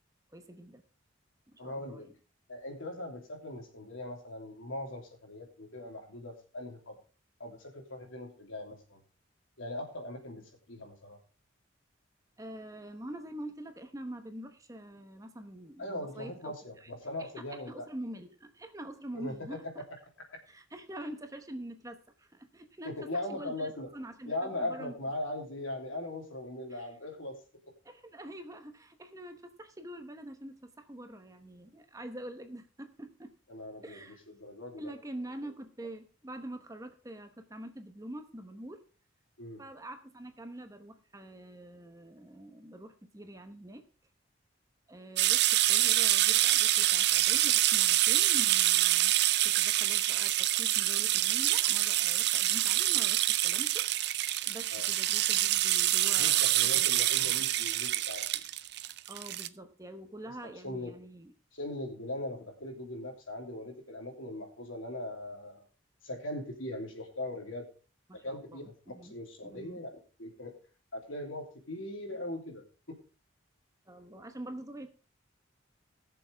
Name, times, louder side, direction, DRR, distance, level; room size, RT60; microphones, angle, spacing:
voice 1, 0.3-0.8 1.5-2.1 12.4-16.9 17.2-19.8 20.5-25.0 26.7-26.9 27.8-33.3 33.8-34.2 34.8-38.8 39.6-43.8 44.9-49.1 49.4-53.9 54.4-57.4 59.1-61.3 68.1-69.1 69.4-69.8 72.1-72.2 73.9-74.9, right 1 dB, 15° right, 7 dB, 1.0 m, -45 dB
voice 2, 1.6-2.1 2.5-7.0 7.4-9.0 9.6-11.2 15.8-17.8 19.1-19.3 20.3-20.4 22.8-23.9 24.3-27.4 33.5-34.9 39.4-39.6 54.7-54.9 56.1-58.4 60.6-60.9 61.5-65.7 66.0-67.7 68.2-68.7 69.0-70.5 70.9-73.0, left 1 dB, 80° left, 2 dB, 3.1 m, -40 dB
sound 1, 45.2-59.5, right 14 dB, 55° right, 0.5 m, -26 dB
20.0 x 7.0 x 3.4 m, 0.35 s
head